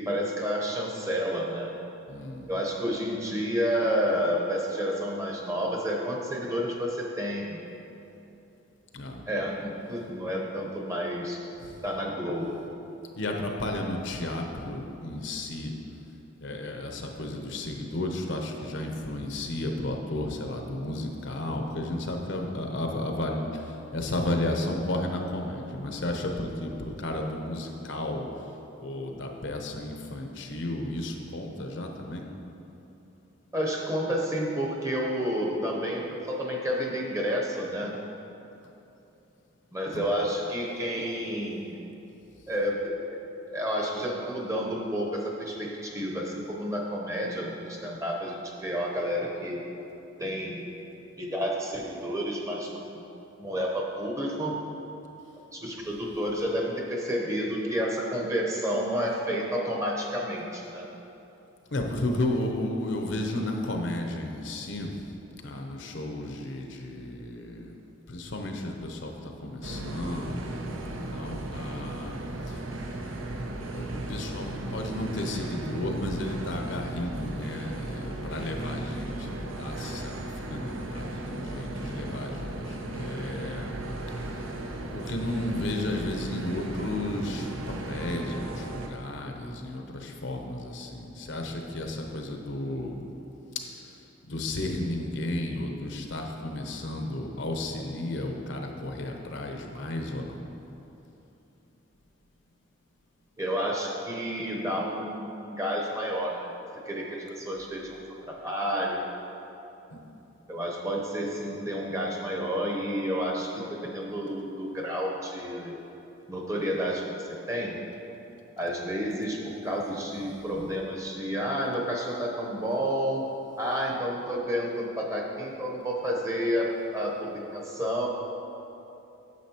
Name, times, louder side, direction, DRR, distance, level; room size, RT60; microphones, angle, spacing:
voice 1, 0.0-1.7 2.5-7.6 9.3-11.4 11.8-12.5 33.5-37.9 39.7-41.8 42.5-49.6 50.2-50.6 51.2-53.0 53.4-54.6 55.5-60.9 103.4-106.5 106.9-108.0 108.4-109.0 110.5-115.8 116.3-117.8 118.6-119.4 119.6-123.2 123.6-128.1, equal, 15° right, -2 dB, 0.8 m, -30 dB
voice 2, 2.1-2.5 8.9-9.2 11.6-11.8 13.2-15.7 16.4-32.2 39.9-40.1 61.7-65.1 65.4-67.8 68.1-72.2 72.5-72.6 73.7-80.1 80.5-83.7 84.1-84.5 84.9-93.0 93.7-100.4 109.9-110.0, left 1 dB, 60° left, 3 dB, 0.7 m, -33 dB
sound 1, 69.6-88.9, right 1 dB, 85° right, 0.7 m, -36 dB
9.4 x 7.2 x 2.9 m, 2.9 s
head